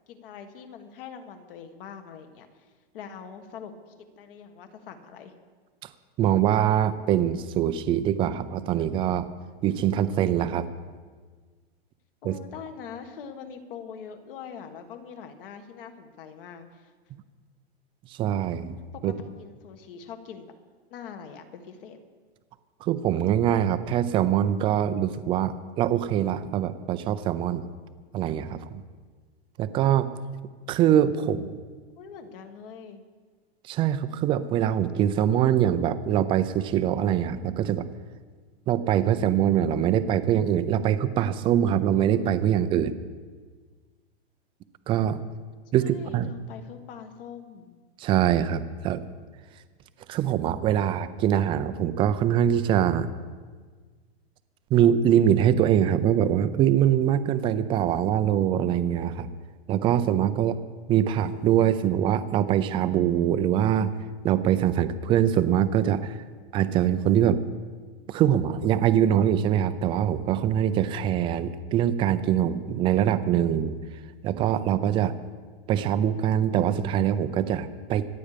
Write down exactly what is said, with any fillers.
กินอะไรที่มันให้รางวัลตัวเองบ้างอะไรอย่างเงี้ยแล้วสรุปคิดได้หรือยังว่าจะสั่งอะไรมองว่าเป็นซูชิดีกว่าครับเพราะตอนนี้ก็อยู่ชินคันเซ็นแล้วครับโอ้ได้นะคือมันมีโปรเยอะด้วยอ่ะแล้วก็มีหลายหน้าที่น่าสนใจมากใช่ปกติกินซูชิชอบกินแบบหน้าอะไรอ่ะเป็นพิเศษคือผมง่ายๆครับแค่แซลมอนก็รู้สึกว่าเราโอเคละเราแบบเราชอบแซลมอนอะไรอย่างเงี้ยครับผมแล้วก็คือผมไม่เหมือนกันเลยใช่ครับคือแบบเวลาผมกินแซลมอนอย่างแบบเราไปซูชิโร่อะไรอ่ะเราก็จะแบบเราไปเพื่อแซลมอนนะเราไม่ได้ไปเพื่ออย่างอื่นเราไปเพื่อปลาส้มครับเราไม่ได้ไปเพื่ออย่างอื่นก็รู้ใช่สึกว่าเราไปเพื่อปลาส้มใช่ครับแล้วคือผมอะเวลากินอาหารผมก็ค่อนข้างที่จะ มีลิมิตให้ตัวเองครับว่าแบบว่าเอ้ยมันมากเกินไปหรือเปล่าอะว่าโลอะไรเงี้ยครับแล้วก็ส่วนมากก็มีผักด้วยสมมติว่าเราไปชาบูหรือว่าเราไปสังสรรค์กับเพื่อนส่วนมากก็จะอาจจะเป็นคนที่แบบคือผมอะยังอายุน้อยอยู่ใช่ไหมครับแต่ว่าผมก็ค่อนข้างที่จะแคร์เรื่องการกินของในระดับหนึ่งแล้วก็เราก็จะไปชาบูกันแต่ว่าสุดท้ายแล้วผมก็จะไป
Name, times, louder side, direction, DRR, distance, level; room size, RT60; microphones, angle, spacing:
voice 1, 0.1-3.7 4.2-5.3 12.2-16.9 18.9-20.5 20.9-22.0 32.0-33.0 45.8-47.7, left 7 dB, 60° left, 7 dB, 1.9 m, -43 dB
voice 2, 6.2-9.3 9.6-10.7 12.2-12.4 18.2-19.1 22.8-27.7 28.1-28.8 29.6-30.1 30.7-31.5 33.7-37.9 38.7-42.9 44.9-45.2 45.7-46.3 48.0-49.0 50.1-53.1 54.7-59.3 59.7-60.6 60.9-63.9 64.2-66.1 66.5-67.4 68.1-73.8 74.2-75.2 75.7-78.1, right 10 dB, 15° right, 12 dB, 0.4 m, -23 dB
26.0 x 8.7 x 5.1 m, 1.5 s
supercardioid pair, 150°, 32 cm